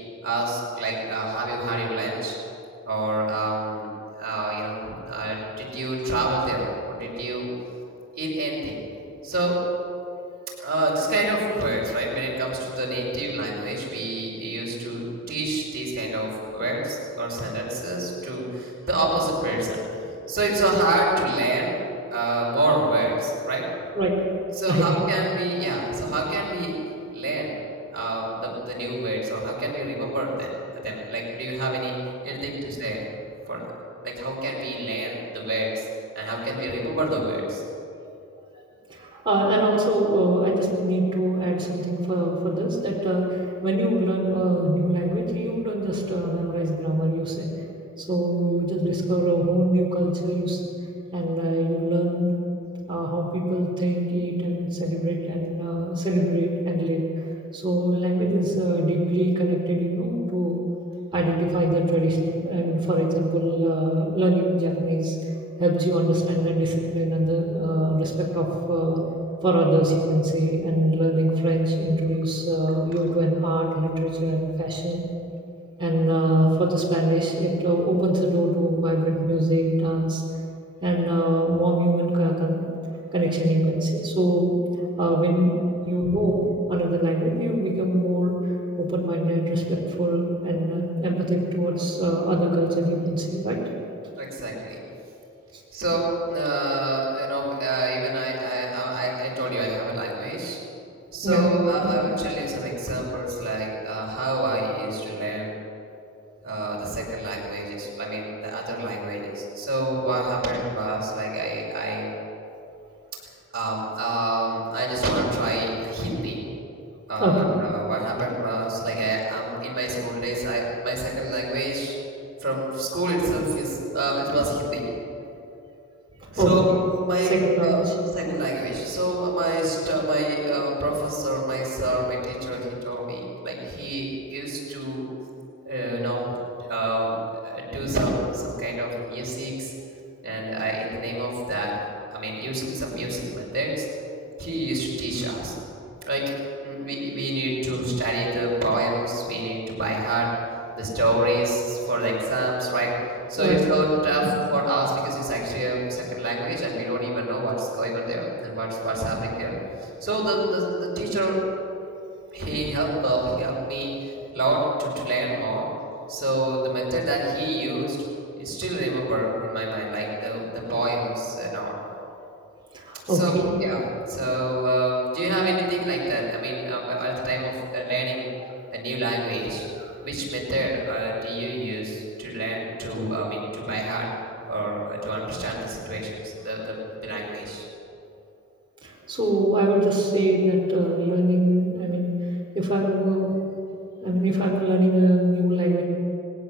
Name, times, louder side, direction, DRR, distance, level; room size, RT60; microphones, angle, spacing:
voice 1, 0.2-2.4 2.9-3.9 4.2-7.5 8.2-8.8 9.2-9.6 10.6-19.8 20.3-21.8 22.1-23.6 24.5-26.8 27.1-27.5 27.9-32.0 32.2-33.1 33.5-33.6 34.0-35.9 36.1-37.6 61.1-61.2 72.9-73.0 94.2-94.8 95.7-100.6 101.1-105.5 106.4-112.1 113.5-116.4 117.1-121.9 122.4-124.8 126.2-126.7 127.0-127.8 128.1-135.1 135.6-136.3 136.6-137.1 137.4-139.7 140.2-141.7 142.1-143.9 144.4-145.6 146.1-146.3 146.6-150.3 150.7-152.9 153.3-159.5 159.8-161.4 162.3-165.7 166.1-168.0 168.4-171.7 173.1-178.3 178.7-179.7 180.0-184.1 184.5-187.7, right 2 dB, 50° right, -3 dB, 5.8 m, -27 dB
voice 2, 24.7-25.1 38.9-47.5 48.0-50.6 51.1-52.3 52.9-57.0 57.5-60.6 61.1-65.2 65.6-69.0 69.4-75.0 75.8-80.2 80.8-82.7 83.1-84.6 85.0-85.5 85.8-88.3 88.8-93.6 101.2-101.4 101.8-101.9 117.2-117.5 126.4-126.7 127.3-127.8 153.4-153.6 172.7-173.5 188.8-192.1 192.5-193.3 194.0-195.8, right 1 dB, 25° right, -2 dB, 4.5 m, -23 dB
20.5 x 17.5 x 7.9 m, 2.7 s
head